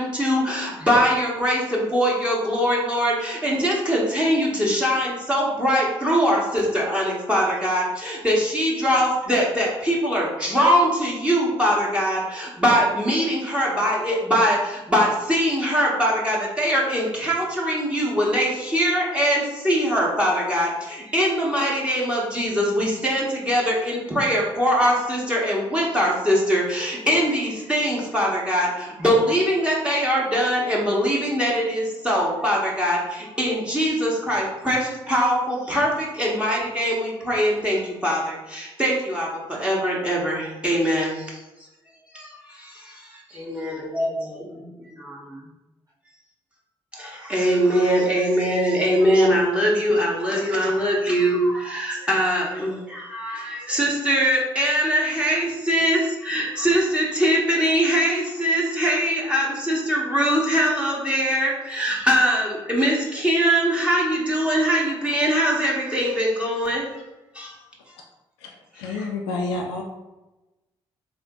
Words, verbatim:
to by your grace and for your glory, Lord, and just continue to shine so bright through our sister Onyx, Father God, that she draws, that, that people are drawn to you, Father God, by meeting her, by it, by, by seeing her, Father God, that they are encountering you when they hear and see her, Father God. In the mighty name of Jesus, we stand together in prayer for our sister and with our sister in these things, Father God, believing that they are done and believing that it is so, Father God. In Jesus Christ's precious, powerful, perfect, and mighty name we pray and thank you, Father. Thank you, Abba, forever and ever. Amen. Amen. Amen, amen, and amen. I love you, I love you, I love you. Um, Sister Anna, hey sis. Sister Tiffany, hey sis. Hey, um, Sister Ruth, hello there. Um, Miss Kim, how you doing? How you been? How's everything been going? Hey everybody,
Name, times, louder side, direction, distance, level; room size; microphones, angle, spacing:
voice 1, 0.0-41.4 42.1-44.4 46.9-67.0 67.3-67.5 68.9-69.1, equal, 10° right, 1.4 m, -22 dB
voice 2, 43.4-45.5, equal, 30° right, 1.2 m, -43 dB
voice 3, 68.4-69.8, left 3 dB, 85° left, 0.4 m, -29 dB
3.5 x 2.8 x 3.7 m
hypercardioid pair, 40°, 13 cm